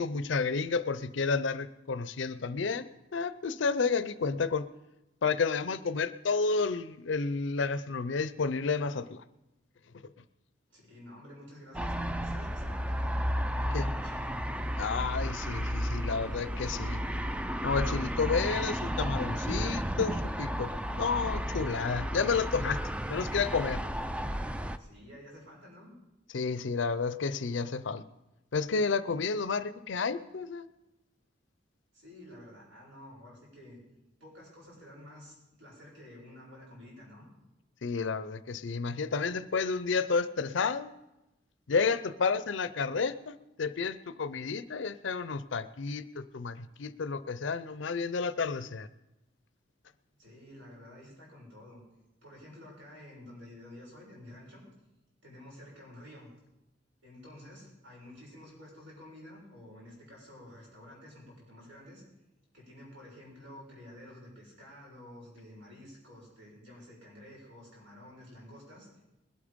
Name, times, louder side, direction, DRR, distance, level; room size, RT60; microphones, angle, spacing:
voice 1, 0.0-4.7 5.2-9.2 13.7-13.9 14.8-17.0 17.6-20.7 21.0-22.8 23.1-23.8 26.3-28.0 28.5-30.7 37.8-40.9 41.7-48.9, left 4 dB, 75° left, 14 dB, 0.5 m, -31 dB
voice 2, 10.7-13.1 13.4-14.3 24.8-25.9 31.9-33.8 34.2-37.3 50.2-51.8 52.2-54.6 55.2-56.3 57.0-62.0 62.5-69.0, left 1 dB, 80° right, -3 dB, 6.6 m, -50 dB
sound 1, 11.7-24.8, equal, 5° right, 0.4 m, -33 dB
21.0 x 8.7 x 5.2 m, 0.97 s
head